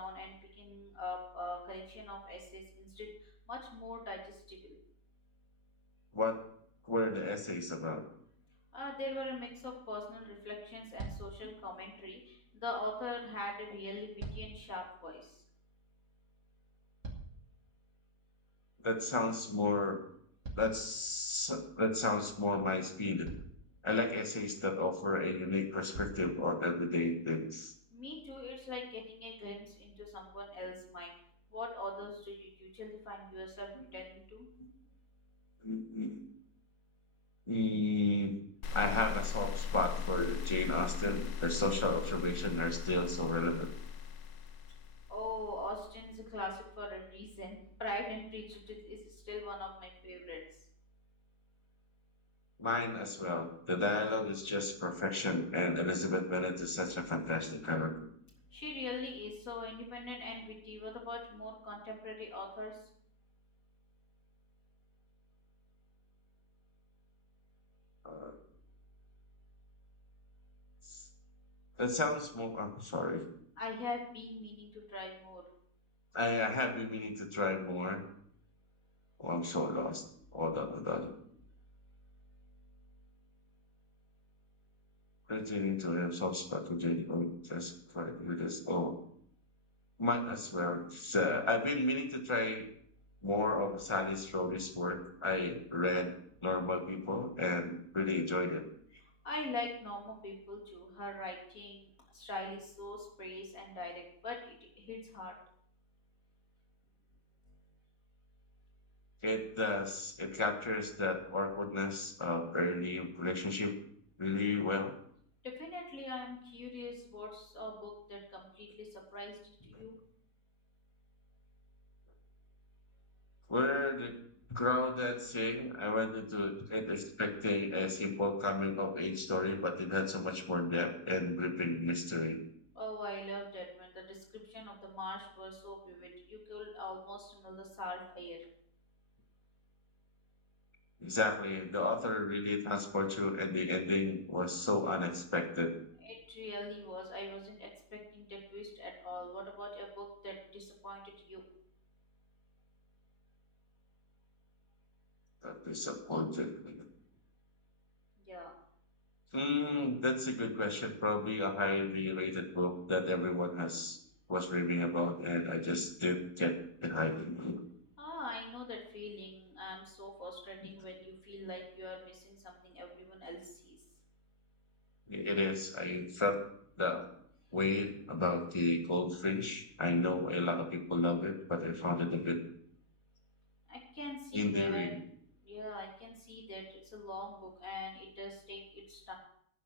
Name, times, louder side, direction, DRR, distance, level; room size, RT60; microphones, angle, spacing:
voice 1, 0.0-3.1 3.5-4.2 4.5-4.8 8.7-12.2 12.6-14.1 14.3-15.2 27.9-31.1 31.5-34.5 45.1-46.5 46.8-49.0 49.3-50.4 58.5-62.7 73.6-75.4 99.3-101.8 102.2-103.9 104.2-104.5 104.9-105.3 115.6-118.9 119.1-119.3 119.8-119.9 132.8-133.9 134.5-138.4 146.0-147.7 148.1-148.3 148.5-151.0 151.3-151.4 158.3-158.5 168.0-173.4 183.7-184.9 185.5-186.6 186.9-188.6 188.9-189.1, left 2 dB, 55° left, 0 dB, 3.6 m, -43 dB
voice 2, 6.9-8.0 18.8-20.0 20.6-23.3 23.8-27.7 33.7-33.9 35.6-36.2 37.5-38.4 38.7-43.7 52.6-57.9 68.0-68.3 70.9-71.0 71.8-73.2 76.1-78.0 79.2-80.0 80.3-81.1 85.3-89.0 90.0-92.7 93.2-96.2 96.4-98.7 109.2-113.7 114.2-115.0 123.5-124.2 124.5-132.4 141.0-145.8 155.4-156.8 159.3-164.0 164.3-167.6 175.1-176.4 176.8-177.1 177.5-182.4 184.3-185.0, left 2 dB, 20° left, 5 dB, 1.4 m, -33 dB
DW Bass Drum, 11.0-11.5 13.8-14.7 16.5-17.6 20.4-21.4 22.6-22.7 23.2-23.7 25.1-25.2 25.9-26.3 27.1-27.2, right 2 dB, 80° right, 3.1 m, -45 dB
sound 1, 38.6-45.8, left 7 dB, 70° left, 1.5 m, -39 dB
11.0 x 10.0 x 6.2 m, 0.63 s
omnidirectional pair, 1.7 m